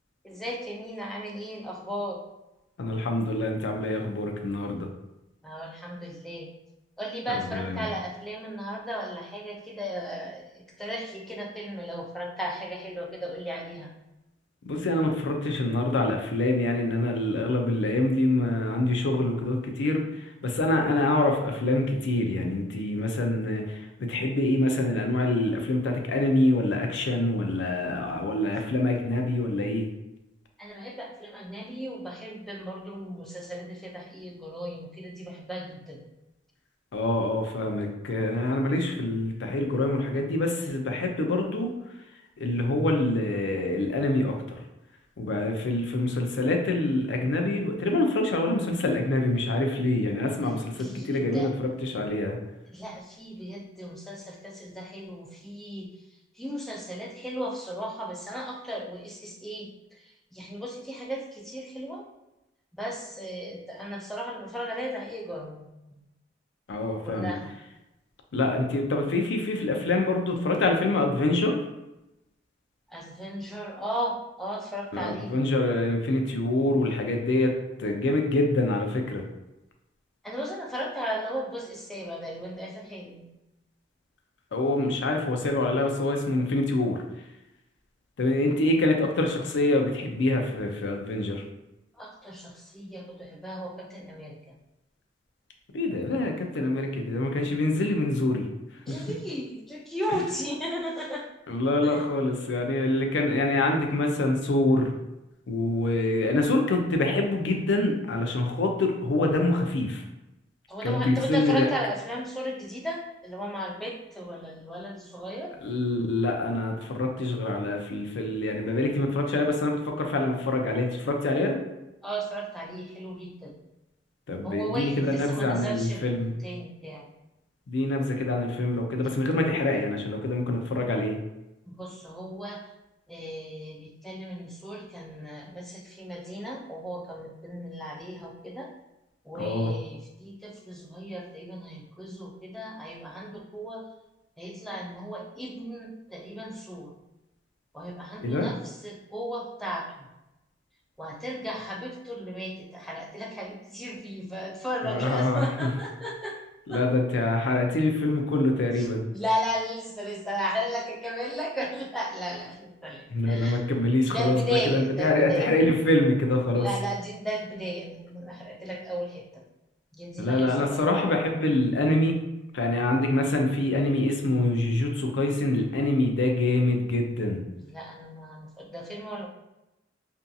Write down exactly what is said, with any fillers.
ازيك يا مينا؟ عامل ايه الاخبار؟ انا الحمد لله. انت عامله ايه؟ اخبارك النهارده؟ اه، الحمد لله. قولي بقى، يا رب اتفرجت على دايما. افلام النهارده ولا حاجه كده؟ اقترح لي كده فيلم، لو اتفرجت على حاجه حلوه كده قولي عليها. بصي، انا ما اتفرجتش النهارده على افلام، يعني ان انا الاغلب الايام دي ما عندي شغل وكده كتير. بس انا انا اعرف افلام كتير. يعني انت مثلا بتحبي ايه؟ مثلا الانواع الافلام بتاعتك انمي ولا اكشن ولا ولا افلام اجنبي ولا ايه؟ انا بحب افلام اجنبي، وبحب برضو المسلسلات اللي فيها تحقيق الجرايم وكده، دي بحبها جدا. اه اه، فاهمك. انا أنا ماليش في التحقيق الجرائم والحاجات دي، بس بحب برضو اللي هو ال- الانمي اكتر. وبقى في ال- في المسلسلات الاجنبي تقريبا ما اتفرجتش على ولا مسلسل اجنبي، مش عارف ليه. يعني اسمع مسلسلات كتيره في جميله ما ده. اتفرجتش عليها. لا، في بجد مسلسل كاسل ده حلو، وفي في مسلسلات حلوه بصراحه، بس انا اكتر واس اس ايه. يعني بصي، في حاجات كتير حلوه، بس آه، انا بصراحه اللي بتفرج عليها تحقيق جرام اه فاهمك. كلها. لا انت طب في في في في الافلام برضو اتفرجت على فيلم ادفنجر. ادفنجر، اه اه، اتفرجت عليه. ادفنجر انفينيتي وور والحاجات ديت جامد جدا على فكره. انا بص، انا اتفرجت على اللي هو الجزء السابع تقريبا، ده اخر حاجه. هو مش عارف هو سابع ولا لا، بس هو اسمه انفينيتي وور. طب انت ايه كانت اكتر شخصيه بتحبيها في في ادفنجر؟ اكتر شخصيه كنت بحبها هو كابتن امريكا. ايه ده؟ لا كابتن امريكا ده ما كانش بينزل لي من زوري. ليه؟ ده كيوتي. لا لا خالص. يعني اللي كان يعني عندك مثلا ثور. وانا ثور كنت بحبه جدا علشان خاطر هو دمه خفيف. هو ده كان مه... طب انت بيفصلني اتفرجت على ضحك. افلام سور الجديده اللي هو مع البت ولا الولد الصغير؟ لا انا اتفرجتش غير على في, ال- في ال- يعني بقالي كتير ما اتفرجتش عليها، بس انا بفكر فعلا اتفرج عليها. انت اتفرجتي عليها؟ اه، اتفرجت عليه، حلو جدا. طب هو اديني واحد كده لسه ما نبذة عن نزلش الفيلم. التاني بتاعه. دي نبذة كده عن الفيلم لو كده، بس من غير ما تحرقي يعني، عشان لو كده ممكن اتفرج عليه. بص، هو آه بيتكلم ان سور كان ماسك في مدينه، وهو كان الابن اللي عليها وكده، اه وفي طفل صغير تقريبا هينقذه وكده، هيبقى عنده قوة. هيطلع ان هو ابن تقريبا سور، وهيبقى ايه عنده ده؟ نفس القوة بتاعته. وهترجع حبيبته اللي ماتت. حرقت لك حاجات كتير فيه، فاتفرج. آه. لا ده انت حرقتي لي الفيلم كله تقريبا. لا لا، لسه لسه هحرق لك، اكمل لك. لا لا لا، لسه لسه. لا لا ما تكمليش ده خلاص بقى كده، انت البداية، ده تحرق البداية. تحرق لي الفيلم كده لا خلاص. لا، دي ده البداية، انا حرقت لك اول حتة. دي دي اللي لا لا انا هيحصل بعد الصراحة كده. بحب الانمي. يعني عندك مثلا في انمي اسمه جوجوتسو كايسن، الانمي ده جامد جدا. لا، انا ما ما- ده فيلم ولا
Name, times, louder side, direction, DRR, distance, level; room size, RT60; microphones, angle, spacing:
voice 1, 0.2-2.2 5.4-6.5 7.0-13.9 30.6-36.0 50.8-51.5 52.7-55.9 56.4-59.7 60.3-62.1 62.7-66.0 67.0-67.5 72.9-75.4 80.2-83.3 91.9-94.4 98.9-101.2 101.8-102.0 110.7-115.5 122.0-123.6 124.4-127.1 131.7-132.6 133.1-138.7 139.3-143.8 144.4-146.9 147.7-150.1 151.0-156.4 156.7-156.8 158.8-158.9 159.1-163.6 164.1-165.5 166.5-169.4 170.0-170.9 177.6-179.3, equal, ahead, -1 dB, 0.3 m, -35 dB
voice 2, 2.8-4.9 7.4-7.9 14.7-20.0 20.4-29.9 36.9-41.7 42.4-44.6 45.2-52.4 66.7-67.3 68.3-71.6 74.9-77.5 77.8-79.2 84.5-87.0 88.2-91.4 95.7-98.5 98.9-99.0 101.5-104.9 105.5-110.0 110.8-111.7 115.6-121.6 124.3-126.3 127.7-131.2 139.3-139.7 148.2-148.5 154.8-155.7 156.7-159.0 163.1-166.7 170.2-172.2 172.5-177.4, left 2 dB, 75° left, 3 dB, 0.4 m, -25 dB
2.6 x 2.6 x 2.3 m, 0.93 s
head